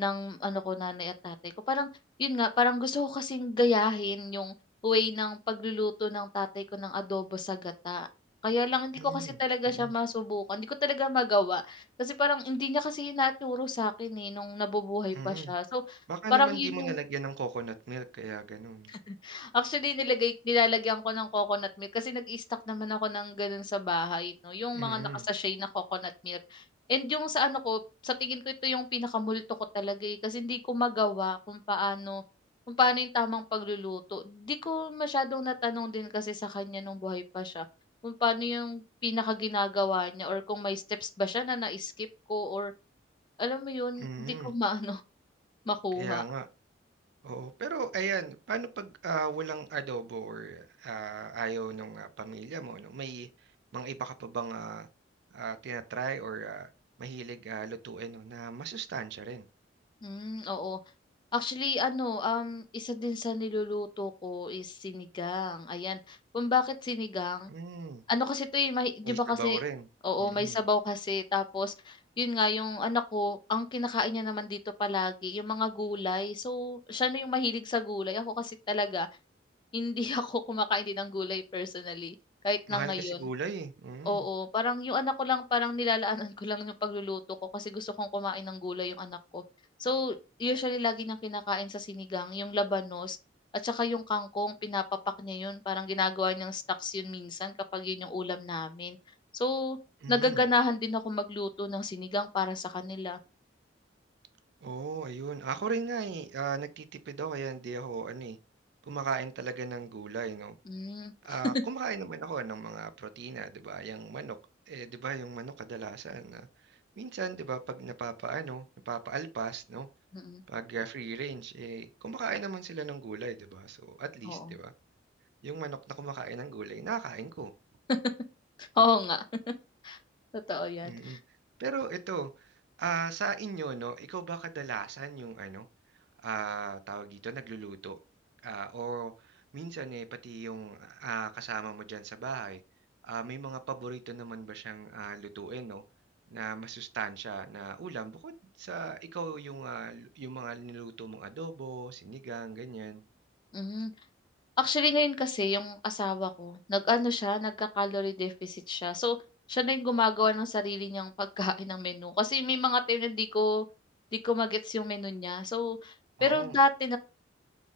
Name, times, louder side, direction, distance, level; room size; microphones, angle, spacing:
voice 1, 0.0-1.9 2.2-4.5 4.8-8.1 8.4-16.0 16.3-16.9 18.9-29.4 29.7-32.2 32.7-37.7 38.0-42.7 43.4-45.0 45.7-46.2 60.0-60.8 61.3-67.5 68.1-69.6 70.0-79.1 79.7-82.1 82.4-83.2 84.1-87.2 87.5-89.4 89.8-93.2 93.6-94.8 95.2-99.0 99.3-99.8 100.1-103.2 110.7-111.4 120.1-120.4 124.3-124.5 128.6-129.2 129.8-130.0 130.3-131.2 153.5-153.9 154.6-159.2 159.5-163.6 164.1-165.9 166.2-167.0, left 3 dB, 25° left, 0.3 m, -30 dB
voice 2, 9.0-9.4 9.7-9.9 15.1-15.5 16.1-18.9 24.7-25.3 44.0-44.5 46.0-46.5 47.2-53.3 53.7-54.9 55.3-56.7 57.0-59.4 67.5-68.0 69.0-69.9 70.2-70.6 82.7-84.3 100.0-100.4 104.6-108.4 108.8-110.6 111.3-114.4 114.7-116.5 117.0-119.9 120.5-124.7 125.4-127.5 130.8-131.2 131.6-132.5 132.8-135.7 136.2-138.0 138.4-142.6 143.0-145.8 146.3-148.3 148.6-153.0 166.2-166.5, right 5 dB, 65° right, 0.4 m, -37 dB
3.8 x 2.0 x 3.6 m
head